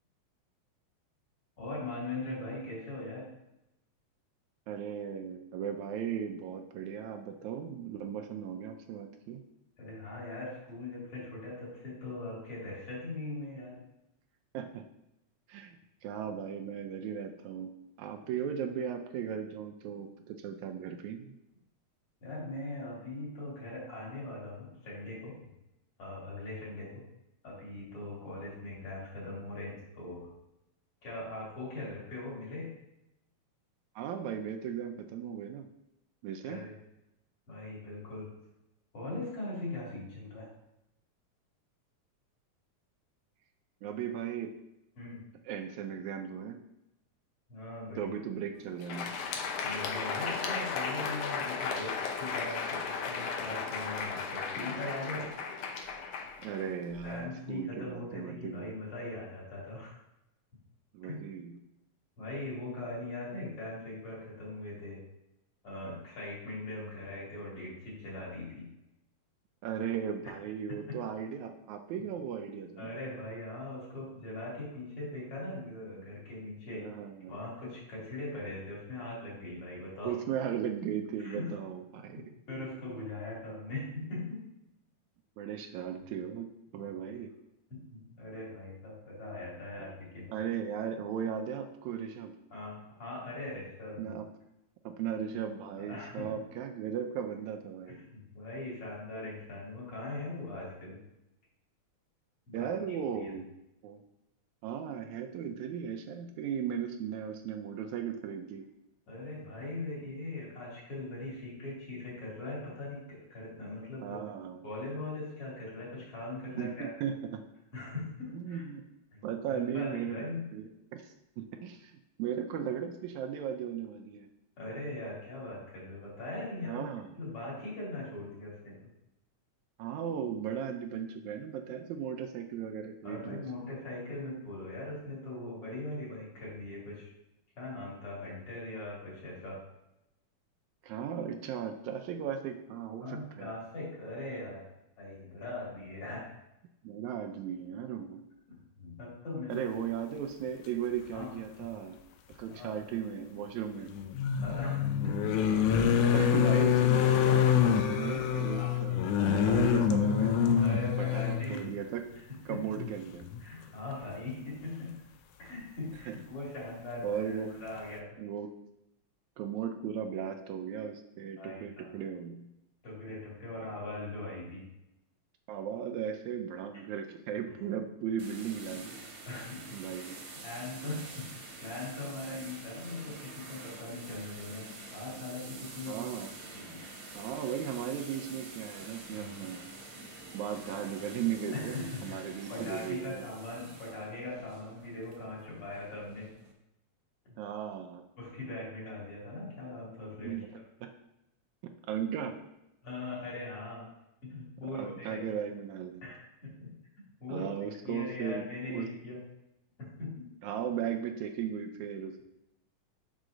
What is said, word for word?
और मानवेंद्र भाई कैसे हो यार। अरे अबे भाई बहुत बढ़िया। आप बताओ, लंबा समय हो गया आपसे बात किए। अरे हाँ यार, स्कूल जब से छोड़ा तब से तो आपके दर्शक ही नहीं हुए यार। क्या भाई, मैं इधर ही रहता हूँ। आप भी हो, जब भी आपके घर जाऊँ तो पता चलता है आप घर पे ही नहीं। यार मैं अभी तो घर आने वाला हूँ संडे को। अ, अगले संडे को। अभी तो कॉलेज में एग्जाम्स खत्म हो रहे हैं, तो क्या आप हो, क्या घर पे हो, मिले? हाँ भाई, मेरे तो एग्जाम खत्म हो गए ना। वैसे अरे भाई बिल्कुल। कॉलेज का वैसे क्या सीन चल रहा है? अभी भाई हम्म। एंड सेम एग्जाम्स हुए हैं, हाँ तो अभी तो ब्रेक चल रहा है मेरा। बढ़िया। अरे यार, एग्जाम्स नहीं स्कूल की खत्म बातें होते थे कि होती भाई थी। मजा ही आ जाता था। वही। भाई वो कहानी याद है, एग्जाम्स एक बार खत्म हुए थे, एक्साइटमेंट में हम घर आए थे और डेट शीट जला दी थी। अरे भाई, वो तो आइडिया आप ही का वो आइडिया था ना। अरे भाई हाँ, उसको जला के पीछे फेंका ना, घ- घर के पीछे। हाँ, वहां कुछ कचड़े पड़े थे, उसमें आग लग गई भाई, बताओ। उसमें आग लग गई थी, बताओ भाई। फिर उसको बुझाया था हमने। बड़े शरारती हो तुम्हें भाई। अरे भाई साहब मजा आया था यार लेकिन। अरे यार, वो याद है आपको ऋषभ? हाँ हाँ, अरे ऋषभ अपना जी। अप, अपना ऋषभ भाई साहब, क्या गजब का बंदा था भाई। भाई शानदार इंसान, वो कहाँ है वो आजकल? बात यार नहीं वो होती है। वो- हाँ, है तो इधर ही है शायद, कहीं मैंने सुना है उसने मोटरसाइकिल खरीद ली। अरे भाई वे ये आजकल बड़ी सीक्रेट चीजें कर रहा है, पता नहीं कर, कर, मतलब हाँ। कॉलेज वॉलेज क्या कर रहा है, कुछ काम कर रहा है क्या? पता नहीं, चलता नहीं मेरे भाई। मेरे को लग रहा है उसकी शादी वादी होने वाली है। अरे यार क्या बात कर रहे हो, बताया नहीं यार, हाँ। मतलब बात ही करना छोड़ दिया उसने तो। हाँ, वो बड़ा आदमी बन चुका है ना, बताया तो मोटरसाइकिल वगैरह खरीद ली अबे उसने। मोटरसाइकिल मत बोलो यार, उसने तो वो बड़ी वाली बाइक कर दी है कुछ। क्या नाम था, हंटर या कुछ ऐसा? हाँ अच्छा, क्लासिक वासिक, हाँ हो हाँ सकता है। क्लासिक, अरे यार भाई बड़ा आदमी है यार। बड़ा आदमी है यार वो। अब तो अरे मिस। वो याद है उसने एक बार क्या हाँ किया था, कक्षा हाँ। आठवीं में वॉशरूम में लाइट चली रही थी और खाने के समय में अरे पटाखा भाई। फोड़ दिया था कमोड के अंदर। हाँ भाई। वो शानदार था और यार, वो मजा आ गया। वो कमोड पूरा ब्लास्ट हो गया, उसके भाई टुकड़े साहब, टुकड़े हो गए। टुकड़े टुकड़े और आवाज जो आई थी। आवाज ऐसे भड़ाम करके आई, पूरा पूरी बिल्डिंग हिला दी भाई ने। प्लान तो प्लान तो हमारा यही था ना, मतलब किसी को पता नहीं चलने देना। आज हालांकि किसी ने हाँ। देखा नहीं। हाँ वही, हमारे बीच में क्या है ना कि हम बात बाहर निकल ही नहीं देते, हमारे बीच ही रह पटाखे गई का बात। सामान पटाखे का सामान भी देखो कहाँ छुपाया था हमने। हाँ। उसकी बैग में डाल दिया था ना, क्या नाम था उस लड़की का? अंका। हाँ, अरे हाँ। वो अंका के बैग में डाल दिया था। वो हाँ रोने लगी, उसको अरे फिर यार मैंने उस नहीं किया। हाँ, वो बैग में चेकिंग हुई फिर।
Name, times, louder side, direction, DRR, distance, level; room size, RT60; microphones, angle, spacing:
voice 1, 1.6-3.3 9.8-13.7 22.2-25.3 26.0-26.9 27.4-30.3 31.0-32.7 36.4-36.7 37.5-38.3 38.9-40.5 45.0-45.2 47.5-48.1 49.6-55.3 57.0-60.0 61.1-61.2 62.2-65.0 65.6-68.7 70.7-71.0 72.8-76.8 77.3-80.1 81.2-81.5 82.1-84.4 86.0-86.1 86.8-87.2 87.7-90.3 92.5-94.1 95.8-96.3 97.9-101.0 102.5-102.7 103.2-103.3 109.1-114.2 114.6-116.9 117.7-118.6 119.1-119.2 119.5-120.5 124.6-126.8 127.2-128.8 133.0-137.1 137.6-139.6 143.0-144.6 145.0-146.3 148.5-149.6 151.1-151.3 152.5-152.7 154.4-156.2 156.5-156.6 158.5-158.7 160.6-161.7 162.1-162.2 162.5-162.6 163.4-165.0 165.4-168.2 171.4-171.9 172.8-174.6 178.7-178.8 179.2-180.0 180.4-186.0 186.5-186.8 189.2-189.4 190.7-190.8 191.5-192.2 192.5-196.3 198.2-200.3 202.8-203.9 204.2-205.2 206.0-206.7 207.2-207.5 207.8-209.2 210.0-210.2, left 2 dB, 50° left, -6 dB, 3.2 m, -40 dB
voice 2, 4.7-9.4 14.5-14.8 15.5-21.3 34.0-35.7 36.2-36.6 43.8-44.5 45.5-46.6 48.0-49.2 56.4-58.7 60.9-61.6 69.6-73.0 76.7-77.4 80.0-82.2 85.4-87.3 90.3-92.4 94.0-94.3 94.9-98.0 102.5-103.5 103.8-104.0 104.6-108.7 114.0-114.6 116.6-117.4 118.3-118.8 119.2-120.2 120.5-121.9 122.2-124.3 126.6-127.1 129.8-133.4 140.8-143.5 146.8-148.2 149.5-152.0 152.3-154.0 156.1-160.4 161.0-162.1 162.5-163.3 166.1-166.2 167.0-167.5 168.2-168.5 169.4-172.5 175.5-179.0 179.7-180.2 185.9-186.4 186.7-186.8 187.1-189.7 190.3-193.3 197.4-198.0 200.2-200.9 201.6-202.3 204.6-206.1 207.3-208.9 210.4-212.2, right 8 dB, 80° right, 5 dB, 1.9 m, -37 dB
Crowd, 48.7-57.2, left 5 dB, 75° left, 1.3 m, -35 dB
Grizzly Bear growl eating, 151.6-151.7 153.9-161.6 162.8-162.9 163.2-163.4, left 8 dB, 90° left, 2.1 m, -26 dB
sound 1, 178.2-196.5, right 3 dB, 50° right, 1.6 m, -48 dB
6.2 x 5.6 x 3.8 m, 0.87 s
omnidirectional pair, 3.4 m